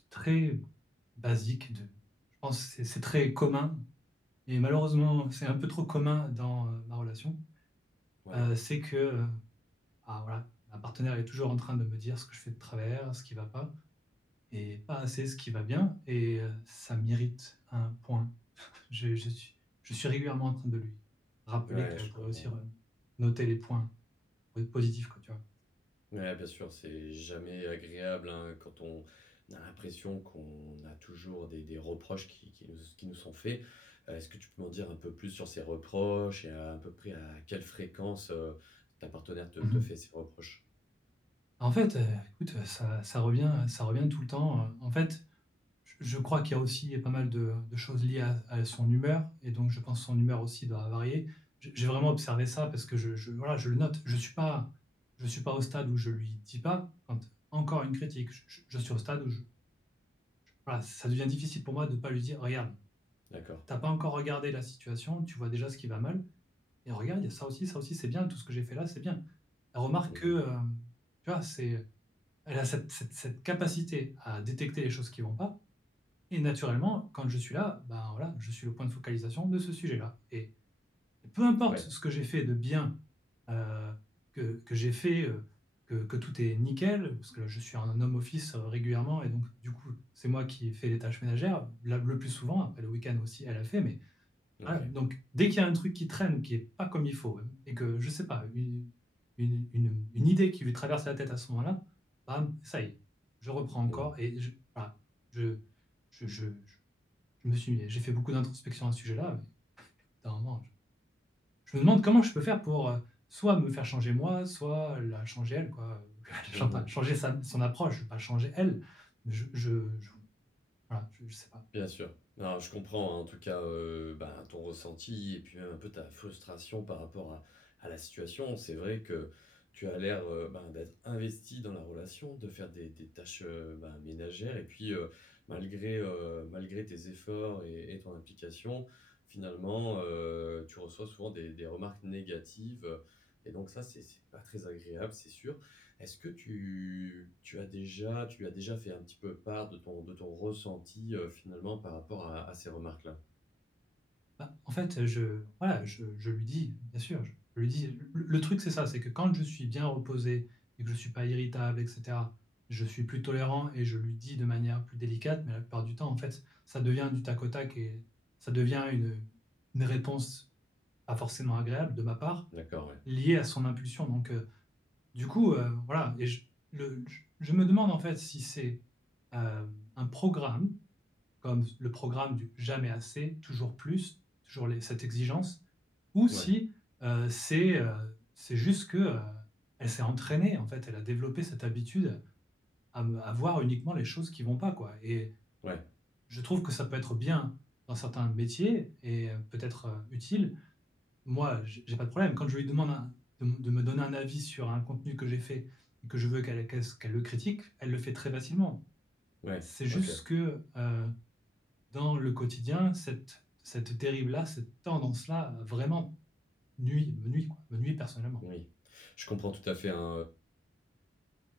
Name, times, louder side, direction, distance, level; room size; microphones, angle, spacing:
voice 1, 0.1-0.6 1.2-1.9 2.4-3.8 4.5-7.3 8.3-9.4 10.1-10.4 10.7-13.7 14.5-18.3 18.6-19.5 19.8-20.9 21.5-22.7 23.2-23.9 24.6-25.4 39.6-39.8 41.6-45.2 46.0-51.2 51.6-54.6 55.2-56.8 57.1-57.2 57.5-59.4 60.7-62.7 63.7-66.2 66.9-69.2 69.7-70.8 71.3-71.8 72.5-75.5 76.3-80.4 81.3-82.9 83.5-83.9 84.3-85.4 85.9-93.9 94.7-98.9 99.4-101.8 102.3-102.9 103.4-104.5 104.8-104.9 105.3-105.6 106.1-106.6 107.4-109.4 109.8-109.9 110.2-110.6 111.7-113.0 113.3-120.2 120.9-121.4 154.4-157.3 157.6-160.4 160.8-162.3 162.7-166.4 166.7-168.0 168.4-169.3 169.7-170.4 171.1-172.4 173.1-174.4 175.1-176.4 176.7-178.7 179.3-180.7 181.4-184.1 184.5-185.5 186.1-186.6 187.0-189.4 189.8-192.2 192.9-195.3 196.3-197.5 197.9-200.5 201.3-203.1 203.4-205.6 206.1-208.8 209.8-211.1 211.9-213.4 213.6-214.5 214.8-216.0 216.8-218.4, left 1 dB, ahead, 0.6 m, -32 dB
voice 2, 21.7-22.5 26.1-40.6 63.3-63.6 70.1-70.3 81.7-81.8 94.6-94.9 103.9-104.1 116.5-116.8 121.7-153.2 172.5-173.0 186.3-186.5 195.6-195.9 209.4-210.2 218.4-220.2, left 2 dB, 40° left, 0.5 m, -41 dB
2.9 x 2.9 x 2.2 m
head